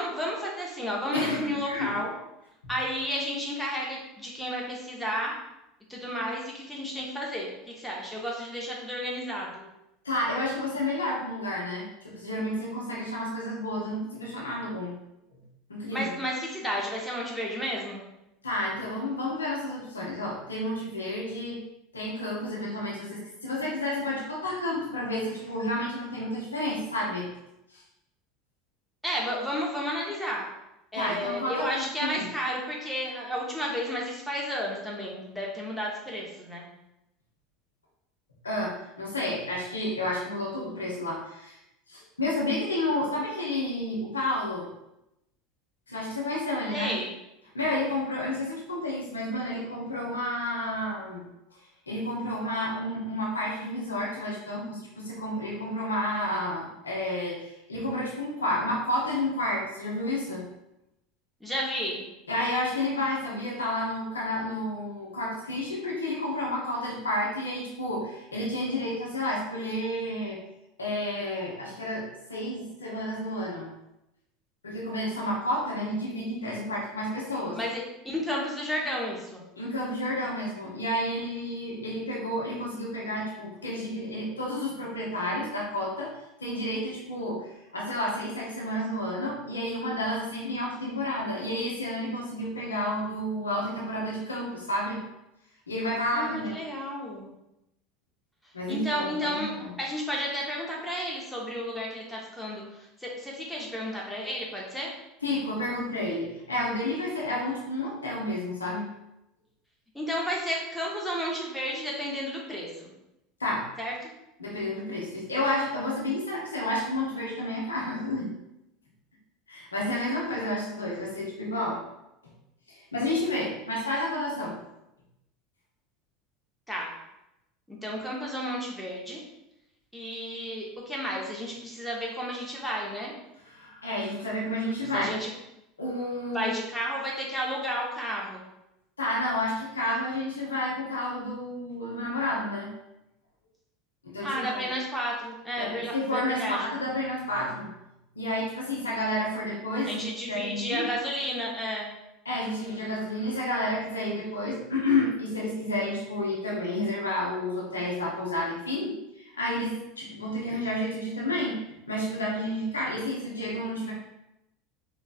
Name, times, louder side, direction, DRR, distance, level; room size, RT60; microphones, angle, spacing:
voice 1, 0.0-2.1 2.7-5.3 5.9-9.6 15.9-18.0 29.0-30.5 30.9-36.6 46.7-47.1 61.4-62.1 77.5-79.4 96.1-97.3 98.7-104.9 109.9-112.9 113.8-114.1 126.7-126.9 127.7-129.2 129.9-133.1 134.9-135.3 136.3-138.4 144.2-146.7 149.9-151.9, equal, 5° left, -3 dB, 1.0 m, -32 dB
voice 2, 1.1-2.0 10.0-15.0 15.3-15.4 15.7-16.1 18.4-21.6 21.9-27.3 27.7-27.8 30.9-32.3 38.4-41.6 41.9-44.7 45.9-46.9 47.5-51.3 51.9-60.4 62.3-70.4 70.8-73.7 74.6-77.6 79.6-95.0 95.7-96.6 98.5-99.7 105.2-108.9 113.4-113.7 114.4-118.3 119.5-121.8 122.7-124.6 133.5-135.1 135.8-136.5 139.0-142.7 144.0-144.7 145.6-147.7 148.1-150.0 150.3-150.9 152.2-161.6 161.9-163.9, left 1 dB, 85° left, -3 dB, 0.8 m, -31 dB
3.2 x 3.0 x 2.4 m, 0.87 s
figure-of-eight pair, 75°, 0 cm